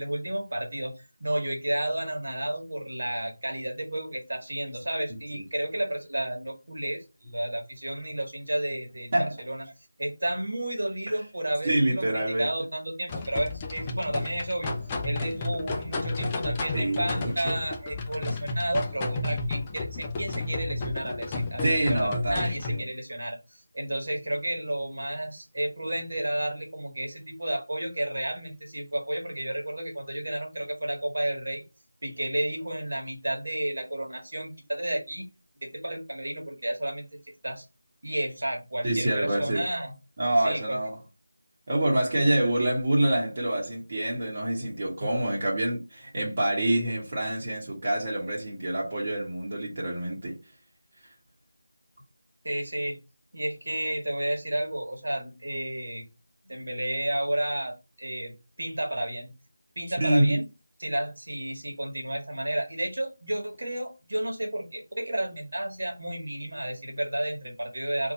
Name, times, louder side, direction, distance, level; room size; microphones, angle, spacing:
voice 1, 0.0-9.6 10.0-14.7 15.0-31.6 32.0-35.3 35.6-37.6 38.0-39.9 40.4-40.8 52.4-53.0 53.3-56.0 56.5-58.3 58.6-59.3 59.8-60.4 60.8-68.1, right 1 dB, 60° right, 1.2 m, -32 dB
voice 2, 11.6-12.5 16.7-17.6 21.6-22.8 38.8-39.6 40.2-40.9 41.7-50.4 60.0-60.4, right 1 dB, 35° right, 1.1 m, -26 dB
sound 1, 13.1-22.8, left 2 dB, 15° left, 0.4 m, -32 dB
2.8 x 2.6 x 3.9 m
figure-of-eight pair, 165°, 0 cm